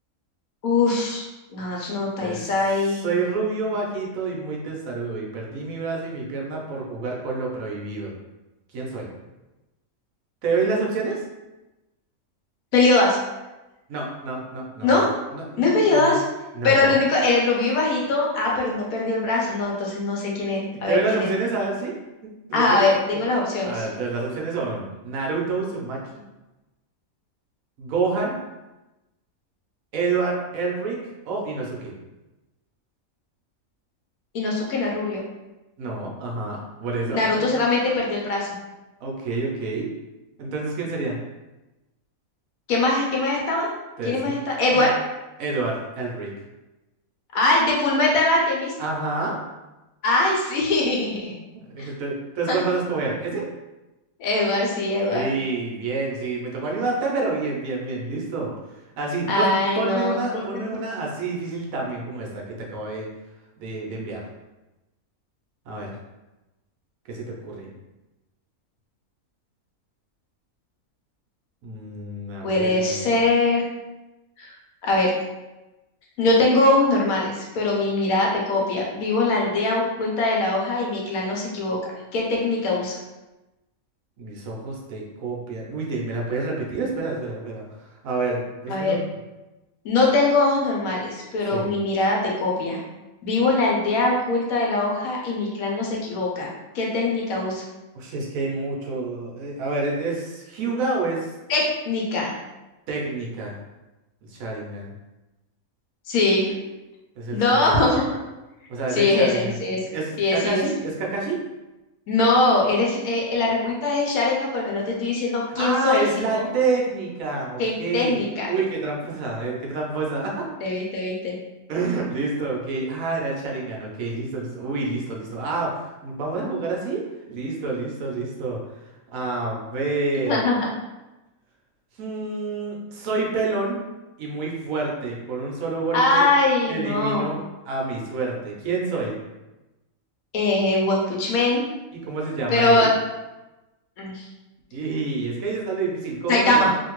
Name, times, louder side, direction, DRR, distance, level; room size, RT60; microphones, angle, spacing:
voice 1, 0.6-1.2 1.5-3.0 12.7-13.2 14.8-15.1 15.6-16.2 16.6-21.3 22.5-23.8 34.3-35.2 37.1-38.5 42.7-43.7 44.0-44.9 47.3-48.7 50.0-51.3 51.8-51.9 52.5-52.6 54.2-55.2 59.3-60.5 72.4-73.6 74.4-74.5 74.8-75.1 76.2-81.8 82.1-83.0 88.7-89.0 89.8-92.8 93.2-96.5 96.7-97.6 101.5-102.3 106.1-106.5 107.3-108.0 108.9-109.8 110.2-110.6 112.1-116.0 116.3-116.5 117.6-118.5 120.6-121.3 130.2-130.7 135.9-137.3 140.3-141.6 142.5-142.9 144.0-144.3 146.3-146.7, left 2 dB, 80° left, -2 dB, 1.2 m, -22 dB
voice 2, 2.2-2.5 2.8-8.1 8.7-9.1 10.4-11.2 13.9-15.0 15.3-15.6 15.9-16.2 16.5-17.0 20.7-21.9 22.2-22.9 23.6-26.2 27.8-28.3 29.9-31.0 31.3-31.9 35.8-37.5 39.0-39.9 40.4-41.2 44.0-44.4 44.7-44.9 45.4-46.3 48.8-49.4 51.5-53.4 55.1-58.5 59.0-63.1 63.6-64.2 65.7-66.0 67.1-67.7 71.6-73.1 84.2-87.6 88.0-89.0 91.5-91.7 97.9-101.3 102.9-103.5 104.3-104.9 107.2-107.7 108.7-109.6 109.9-111.4 115.6-118.2 118.5-120.5 121.7-127.0 127.3-128.6 129.1-130.4 132.0-133.8 134.2-136.3 136.7-137.4 137.7-139.2 141.9-142.9 144.7-146.7, right 3 dB, 70° right, -2 dB, 1.1 m, -28 dB
2.8 x 2.6 x 2.9 m, 1.0 s
omnidirectional pair, 1.5 m